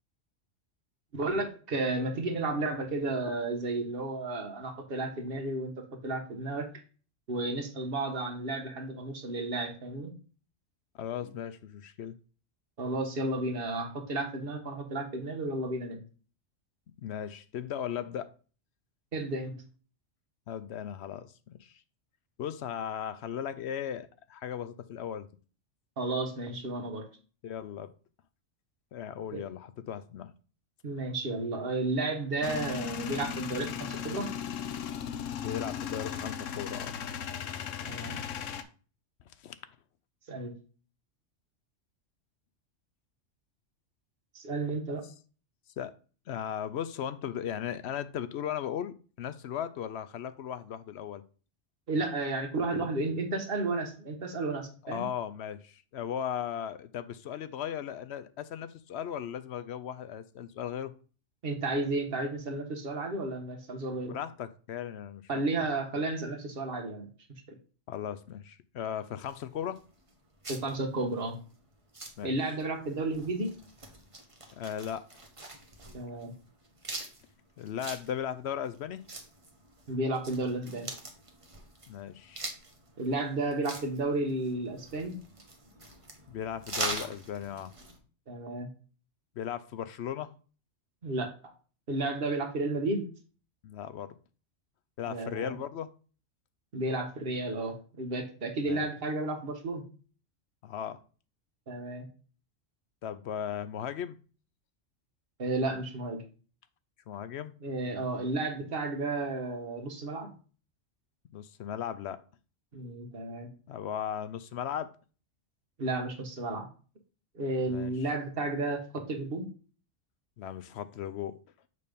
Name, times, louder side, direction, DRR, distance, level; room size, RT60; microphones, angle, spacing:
voice 1, 1.1-6.7 7.3-10.1 12.8-16.0 19.1-19.6 26.0-27.1 29.3-29.4 30.8-34.3 37.8-38.2 40.3-40.5 44.3-45.0 51.9-55.0 61.4-64.1 65.3-67.1 67.5-67.6 70.5-71.4 72.2-73.6 75.9-76.3 79.9-80.9 83.0-85.2 88.3-88.7 91.0-91.3 91.9-93.1 95.1-95.6 96.7-99.8 101.7-102.1 105.4-106.2 107.6-110.3 112.7-113.5 115.8-116.7 117.3-119.5, right 2 dB, 50° right, 5 dB, 1.4 m, -32 dB
voice 2, 11.0-12.2 17.0-18.3 20.5-21.8 22.4-25.3 27.4-27.9 28.9-30.3 35.3-37.0 39.4-39.6 45.8-45.9 46.3-51.2 54.8-60.9 64.0-65.2 67.9-69.8 72.2-72.4 74.6-75.0 77.6-79.0 81.9-82.4 86.3-87.7 89.4-90.3 93.6-94.1 95.0-95.9 98.6-98.9 100.6-101.0 103.0-104.2 107.1-107.5 111.3-112.2 113.7-114.9 117.7-117.9 120.4-121.4, left 9 dB, 65° left, 12 dB, 0.8 m, -37 dB
Male speech man speaking / Vehicle / Engine starting, 32.4-38.6, left 8 dB, 90° left, 1.1 m, -36 dB
sound 1, 69.3-88.0, right 2 dB, 25° right, 1.1 m, -43 dB
6.8 x 3.3 x 5.2 m, 0.38 s
omnidirectional pair, 1.3 m